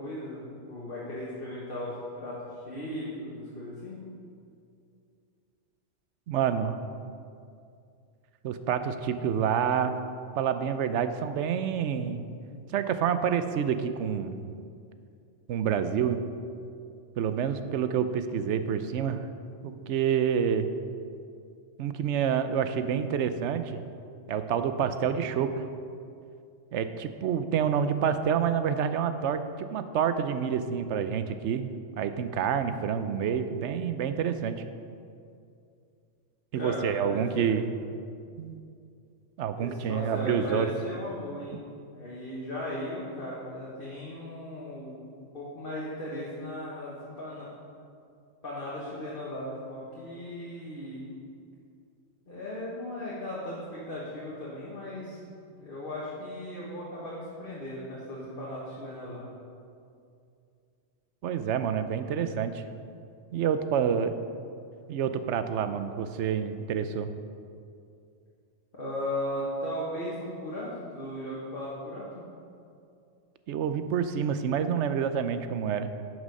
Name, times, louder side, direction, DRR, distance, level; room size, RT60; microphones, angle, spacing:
voice 1, 0.0-4.0 36.5-37.5 39.5-47.5 48.4-51.2 52.3-55.2 55.5-59.3 68.7-72.2, left 1 dB, 45° left, -7 dB, 1.7 m, -37 dB
voice 2, 6.3-6.8 8.4-10.0 10.4-12.2 12.7-14.4 15.5-16.2 17.2-19.2 19.6-20.7 21.8-23.8 24.3-25.6 26.7-34.6 36.5-37.7 38.4-38.6 39.4-40.7 61.2-62.6 63.3-64.1 64.9-67.1 73.5-75.9, right 8 dB, 70° right, 10 dB, 0.9 m, -28 dB
11.5 x 6.4 x 5.4 m, 2.4 s
omnidirectional pair, 1.3 m